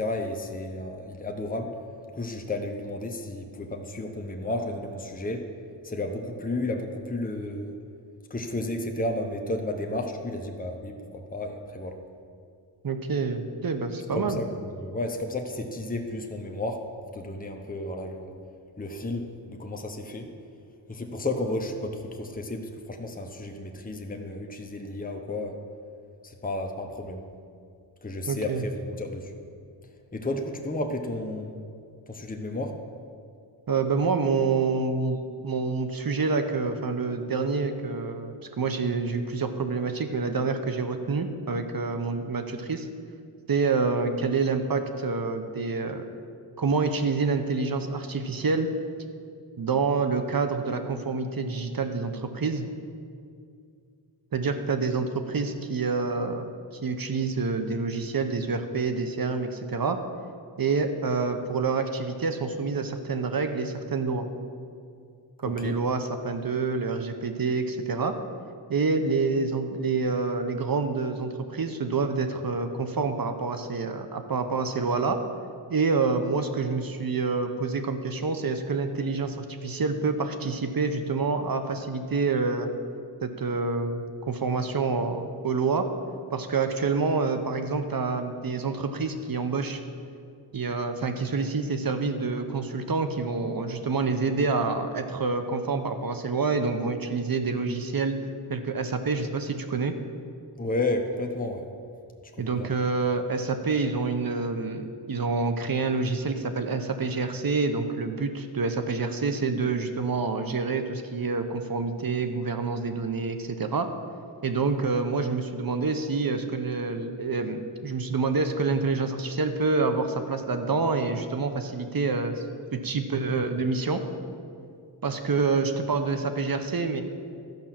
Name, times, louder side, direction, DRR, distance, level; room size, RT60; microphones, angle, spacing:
voice 1, 0.0-1.8 2.1-5.4 5.8-7.8 8.3-12.0 14.1-14.5 14.7-16.8 17.1-18.3 18.8-20.3 20.9-25.6 26.2-27.3 28.0-29.3 30.1-31.6 32.1-32.8 65.4-65.8 100.6-101.7 102.4-102.7, left 2 dB, 20° left, 3 dB, 1.0 m, -32 dB
voice 2, 12.8-14.4 28.3-28.6 33.7-35.2 35.4-42.9 43.5-46.1 46.6-48.7 49.6-52.7 54.3-56.4 56.8-60.0 60.6-64.3 65.4-68.2 68.7-75.2 75.7-82.7 83.2-85.9 86.3-89.8 90.5-98.2 98.5-99.9 102.4-113.9 114.4-122.4 122.7-124.0 125.0-127.0, right 4 dB, 50° right, 8 dB, 0.9 m, -27 dB
12.0 x 5.5 x 7.5 m, 2.3 s
cardioid pair, 70°, 46 cm